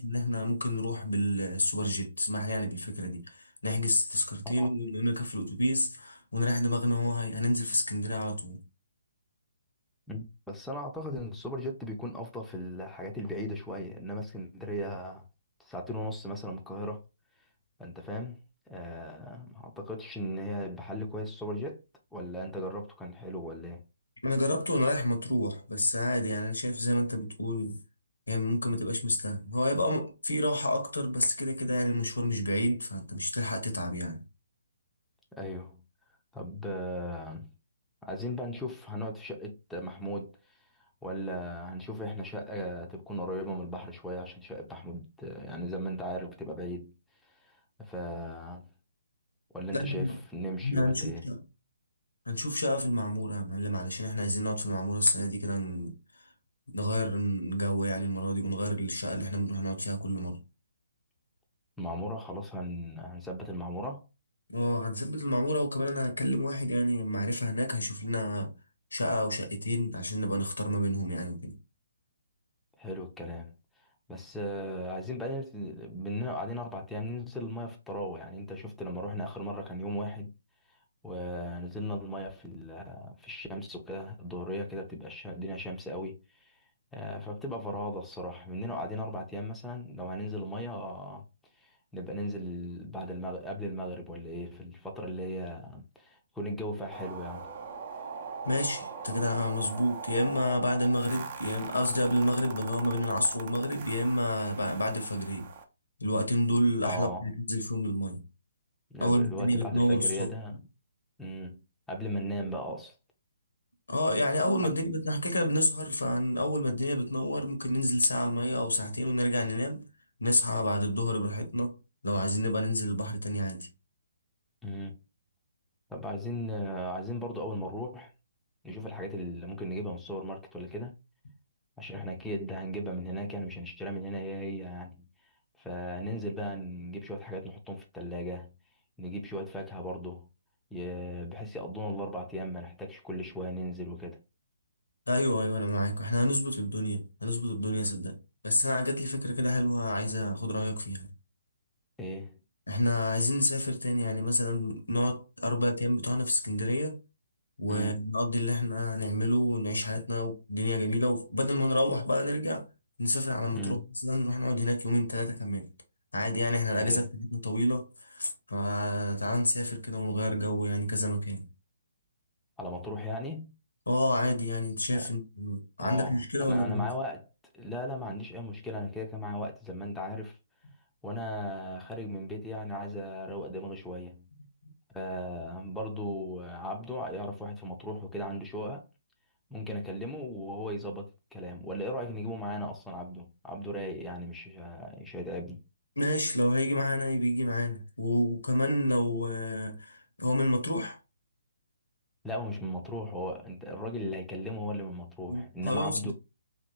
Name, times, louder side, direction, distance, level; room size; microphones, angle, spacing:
voice 1, 0.0-8.6 24.2-27.8 28.3-34.2 49.7-50.2 50.6-51.4 52.3-56.0 56.7-60.4 64.5-68.5 68.9-71.6 98.4-105.5 106.0-108.2 109.0-110.3 113.9-119.9 120.2-121.8 122.0-123.7 145.1-148.2 148.4-151.1 152.7-157.0 157.6-162.7 163.0-165.7 166.1-171.5 173.9-176.9 184.6-184.7 196.0-201.0 205.3-206.1, left 1 dB, 85° left, 0.9 m, -29 dB
voice 2, 10.1-15.2 15.6-17.0 17.8-21.8 22.1-23.8 35.3-35.8 36.3-37.5 38.0-40.6 41.0-47.0 47.2-48.7 49.5-51.2 61.8-64.0 72.8-80.3 81.0-86.6 86.9-91.2 91.6-97.5 106.8-107.3 108.9-110.6 111.2-111.6 111.9-113.0 124.6-125.0 125.9-128.1 128.6-131.0 131.8-135.1 135.6-138.5 139.0-140.3 140.7-144.2 152.0-152.4 157.7-158.0 163.5-163.8 166.8-167.1 172.6-173.5 174.9-175.1 175.8-177.3 177.5-180.4 181.0-184.2 184.9-188.9 189.5-195.6 202.2-206.1, equal, 5° left, 0.5 m, -37 dB
sound 1, 96.9-105.6, right 5 dB, 40° right, 0.6 m, -41 dB
2.9 x 2.6 x 2.9 m
figure-of-eight pair, 140°, 0 cm